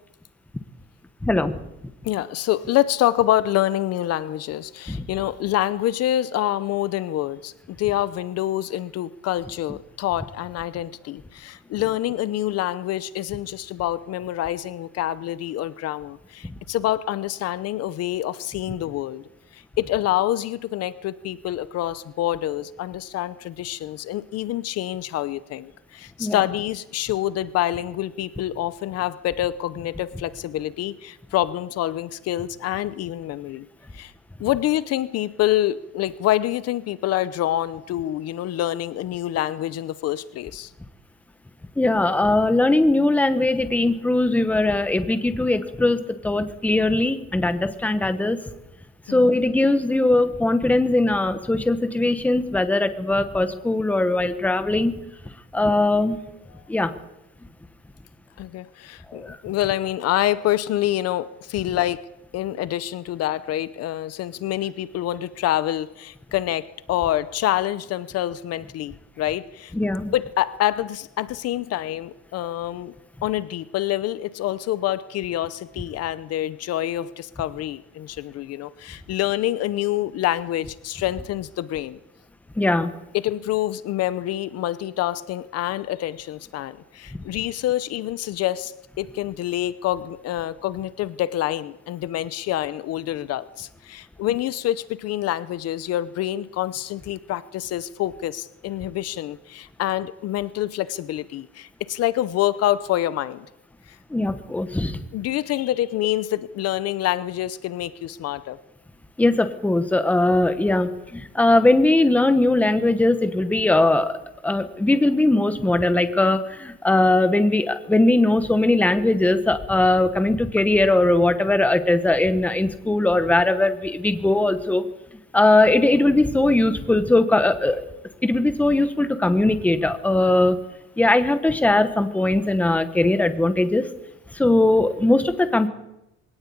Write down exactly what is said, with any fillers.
Hello. Yeah, so let's talk about learning new languages. You know, languages are more than words, they are windows into culture, thought, and identity. Learning a new language isn't just about memorizing vocabulary or grammar, it's about understanding a way of seeing the world. It allows you to connect with people across borders, understand traditions, and even change how you think. Yeah. Studies show that bilingual people often have better cognitive flexibility, problem solving skills, and even memory. What do you think people like? Why do you think people are drawn to, you know, learning a new language in the first place? Yeah, uh, learning new language it improves your uh, ability to express the thoughts clearly and understand others. So it gives you a confidence in uh, social situations, whether at work or school or while traveling. Uh, yeah, Okay. Well, I mean, I personally, you know, feel like in addition to that, right, uh, since many people want to travel, connect, or challenge themselves mentally, right? yeah, But a- at the, at the same time, um, on a deeper level, it's also about curiosity and their joy of discovery in general, you know. Learning a new language strengthens the brain. yeah, It improves memory, multitasking, and attention span. Research even suggests it can delay cog- uh, cognitive decline and dementia in older adults. When you switch between languages, your brain constantly practices focus, inhibition, and mental flexibility. It's like a workout for your mind. yeah, of course. Do you think that it means that learning languages can make you smarter? Yes, of course. Uh, yeah. Uh, when we learn new languages, it will be uh, uh, we will be most modern. Like uh, uh, when we when we know so many languages, uh, coming to career or whatever it is uh, in in school or wherever we, we go also, uh, it it will be so useful. So co- uh, uh, it will be so useful to communicate. Uh, yeah, I have to share some points in uh, career advantages. So most of the com-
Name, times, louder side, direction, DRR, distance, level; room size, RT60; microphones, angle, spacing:
voice 1, 1.2-1.5 4.9-5.0 26.2-26.3 41.8-48.4 49.1-54.9 55.5-56.2 56.7-56.9 59.1-59.4 69.8-70.1 82.6-82.9 104.1-105.0 109.2-114.2 114.4-124.8 125.3-127.8 128.2-130.6 131.0-133.8 134.4-135.7, left 2 dB, 5° left, 10 dB, 1.0 m, -20 dB
voice 2, 2.0-19.2 19.5-33.7 33.9-34.1 34.4-40.7 49.1-49.4 58.4-62.1 62.3-69.7 70.1-72.9 73.2-82.0 83.1-103.5 103.9-104.0 105.1-108.6, left 13 dB, 50° left, 16 dB, 0.8 m, -26 dB
21.5 x 18.0 x 8.5 m, 0.90 s
cardioid pair, 175°, 31 cm